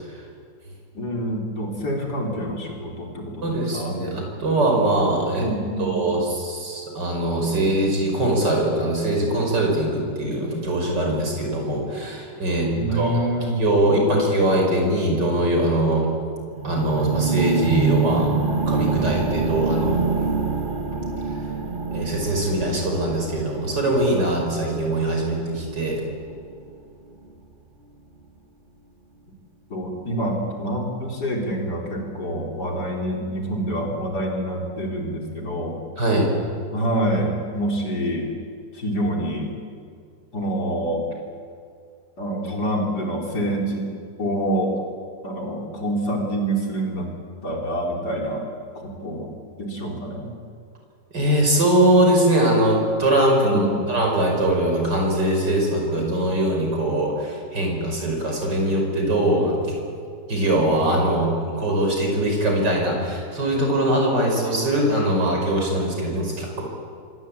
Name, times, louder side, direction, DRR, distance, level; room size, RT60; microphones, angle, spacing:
voice 1, 0.9-3.9 5.4-6.0 12.7-13.7 29.7-35.8 36.7-38.3 38.7-39.5 40.3-41.0 42.2-43.9 44.2-44.7 45.2-47.1 47.4-48.5 48.7-49.3 49.6-50.4 53.4-53.8, right 1 dB, 70° left, 0 dB, 4.8 m, -26 dB
voice 2, 3.4-5.5 5.8-13.1 13.5-16.1 16.6-18.3 18.7-20.1 21.9-26.0 36.0-36.3 51.1-59.8 60.3-66.6, right 1 dB, 80° right, 1 dB, 6.1 m, -22 dB
sound 1, 16.5-26.6 27.3-27.4, right 4 dB, 30° right, 1.5 m, -26 dB
25.5 x 21.0 x 8.7 m, 2.2 s
omnidirectional pair, 1.8 m